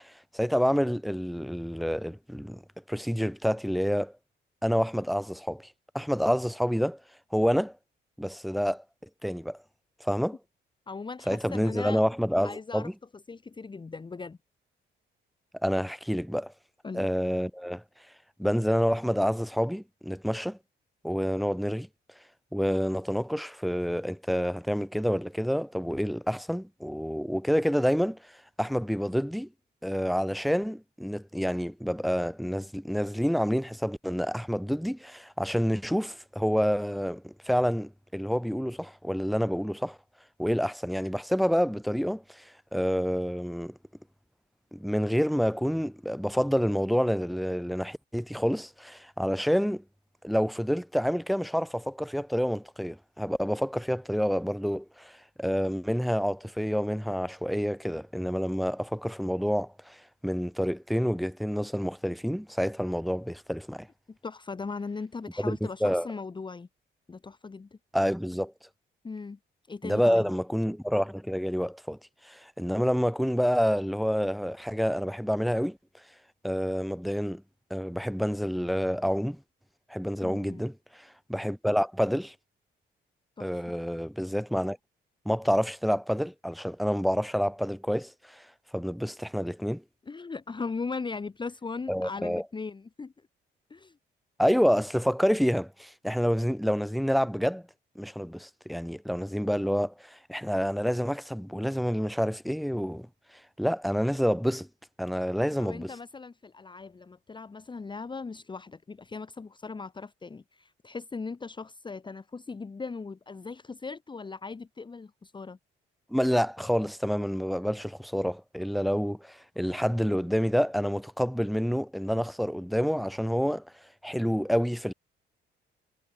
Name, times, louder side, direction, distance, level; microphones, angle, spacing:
voice 1, 0.0-2.6 2.9-4.1 4.6-5.7 5.9-7.0 7.3-7.7 8.2-8.8 9.2-9.6 10.0-10.4 11.3-12.9 15.6-16.5 16.9-17.8 18.4-20.6 21.0-21.9 22.5-28.2 28.6-29.5 29.8-40.0 40.4-42.4 42.7-43.7 44.7-49.8 50.2-60.0 60.2-63.9 65.4-66.1 67.9-68.5 69.8-72.0 72.2-75.8 76.4-77.4 77.7-79.4 79.9-82.3 83.4-84.8 85.3-88.4 88.7-89.8 91.9-92.4 94.4-97.6 98.0-103.1 103.6-104.7 105.0-105.9 116.1-123.6 124.0-124.9, equal, ahead, 1.8 m, -28 dB
voice 2, 10.9-12.0 12.4-14.4 16.8-17.1 64.1-66.7 67.1-67.8 69.0-69.4 69.7-70.3 80.2-80.7 83.4-83.7 90.1-93.1 93.7-94.0 105.4-115.6, left 4 dB, 25° left, 1.0 m, -39 dB
cardioid pair, 90°, 20 cm